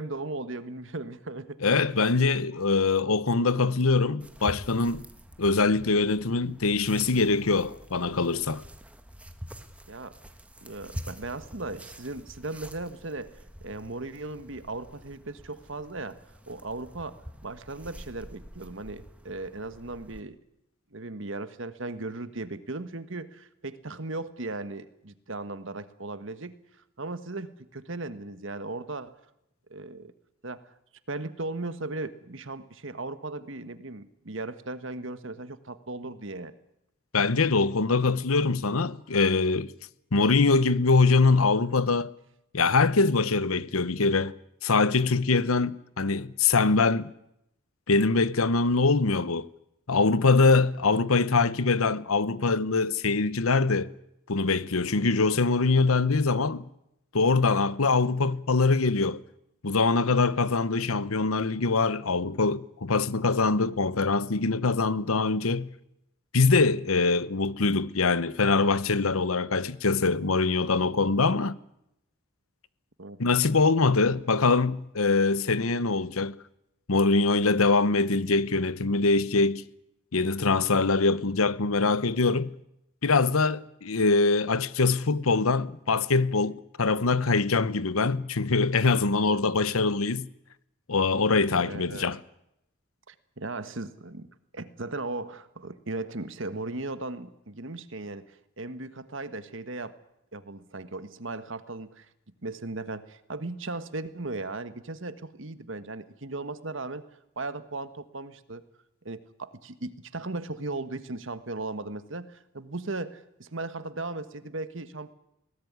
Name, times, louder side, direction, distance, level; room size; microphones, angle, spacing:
voice 1, 0.0-1.6 9.9-10.2 10.6-16.2 16.5-20.4 20.9-26.5 27.0-29.2 29.7-30.1 30.4-30.7 31.1-36.5 73.0-73.2 74.1-74.3 91.6-92.1 93.1-94.3 94.5-100.0 100.3-102.1 102.4-107.0 107.4-108.6 109.0-115.1, right 2 dB, 65° right, 1.5 m, -37 dB
voice 2, 1.6-5.1 5.4-8.6 37.1-39.7 40.1-42.1 42.5-44.3 44.6-47.1 47.9-49.5 49.9-53.9 54.3-56.7 57.1-59.2 59.6-65.7 66.3-71.6 73.2-76.4 76.9-79.6 80.1-82.5 83.0-90.3 90.9-92.2, left 3 dB, 90° left, 1.0 m, -23 dB
sound 1, 4.2-20.2, equal, 5° right, 1.5 m, -46 dB
21.5 x 18.0 x 9.6 m
head